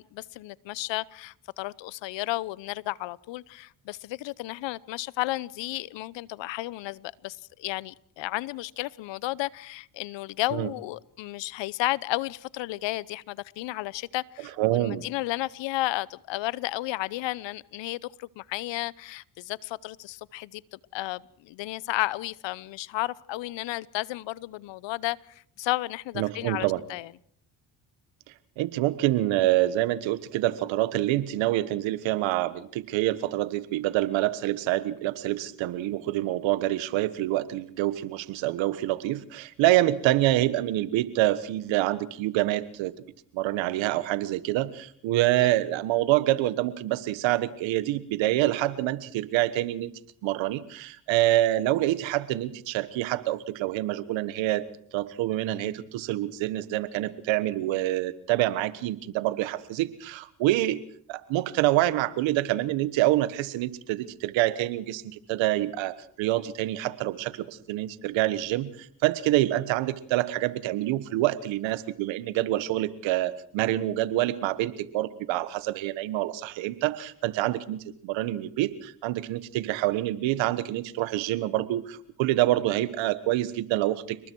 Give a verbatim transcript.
بس بنتمشى فترات قصيرة وبنرجع على طول. بس فكرة إن إحنا نتمشى فعلًا دي ممكن تبقى حاجة مناسبة، بس يعني عندي مشكلة في الموضوع ده، إنه اهم. الجو مش هيساعد أوي الفترة اللي جاية دي، إحنا داخلين على شتا، والمدينة مفهوم. اللي أنا فيها هتبقى باردة أوي عليها إن أن إن هي تخرج معايا، بالذات فترة الصبح دي بتبقى الدنيا ساقعة أوي، فمش هاعرف أوي إن أنا ألتزم برضه بالموضوع ده، بسبب إن إحنا داخلين مفهوم على شتا طبعًا. يعني. أنتِ ممكن آه، زي ما أنتِ قُلتِ كده الفترات اللي أنتِ ناوية تنزلي فيها مع بنتِك هي الفترات دي تبقي بدل ما لابسة لبس عادي، يبقي لابسة لبس التمرين وخدي الموضوع جري شوية في الوقت اللي الجو فيه مشمس أو الجو فيه لطيف. الأيام التانية هيبقى من البيت آه، في ل عندِك يوجا مات تبقي تتمرّني عليها أو حاجة زي كده. وموضوع الجدول ده ممكن بس يساعدِك، هي دي بداية لحد ما أنتِ ترجعي تاني إن أنتِ تتمرّني. آآ لو لقيتِ حد إن أنتِ تشاركيه، حتى أختِك لو هي مشغولة إن هي تطلبي منها إن هي تتصل وتزن زي ما كانت بتعمل وتتابع معاكِ، يمكن ده برضه يحفّزِك. وممكن تنوّعي مع كل ده كمان إن أنتِ أول ما تحسّي إن أنتِ ابتديتِ ترجعي تاني وجسمِك ابتدى يبقى رياضي تاني حتى لو بشكل بسيط إن أنتِ ترجعي للgym، فأنتِ كده يبقى أنتِ عندِك التلات حاجات بتعمليهم في الوقت اللي يناسبِك، بما إن جدول شغلِك آه، مَرِن وجدولِك مع بنتِك برضه بيبقى على حسب هي نايمة والّا صاحية إمتى. فأنتِ عندِك إن أنتِ تتمرّني من البيت، عندِك إن أنتِ تجري حوالين البيت، عندِك إن أنتِ تروحي الgym برضه. وكل ده برضه هيبقى كويس جدًا لو أختِك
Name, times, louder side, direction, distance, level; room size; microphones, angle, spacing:
voice 1, 0.0-27.1 45.4-45.5, left 18 dB, 75° left, 0.9 m, -33 dB
voice 2, 14.6-15.0 26.2-26.8 28.6-42.9 43.3-49.9 50.2-54.6 54.9-60.8 61.1-84.2, right 15 dB, 80° right, 1.4 m, -26 dB
29.5 x 20.0 x 4.7 m
supercardioid pair, 55°, 45 cm